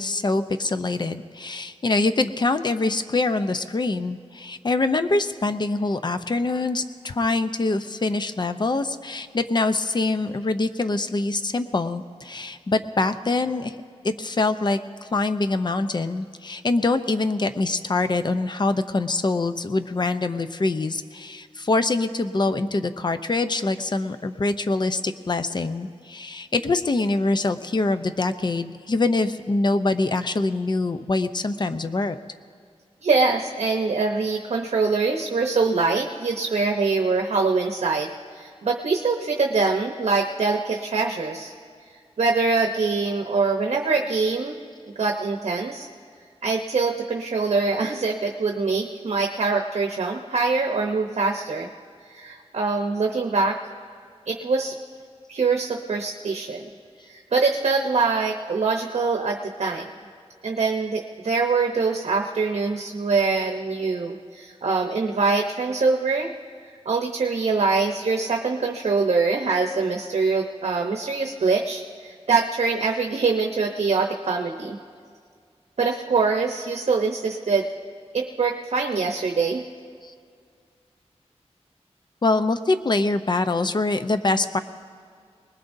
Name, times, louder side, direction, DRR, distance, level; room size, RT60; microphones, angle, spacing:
voice 1, 0.0-13.8 14.0-32.2 80.0-80.1 82.2-84.6, left 3 dB, 40° left, 10 dB, 0.6 m, -24 dB
voice 2, 33.0-38.1 38.4-41.5 42.2-44.5 45.0-45.9 46.4-51.7 52.1-53.6 54.3-54.7 55.3-56.7 57.1-59.9 60.4-66.3 66.8-74.8 75.8-77.7 78.1-79.6, right 4 dB, 80° right, 2 dB, 0.9 m, -24 dB
24.0 x 20.0 x 2.7 m, 2.2 s
wide cardioid pair, 110°, 11 cm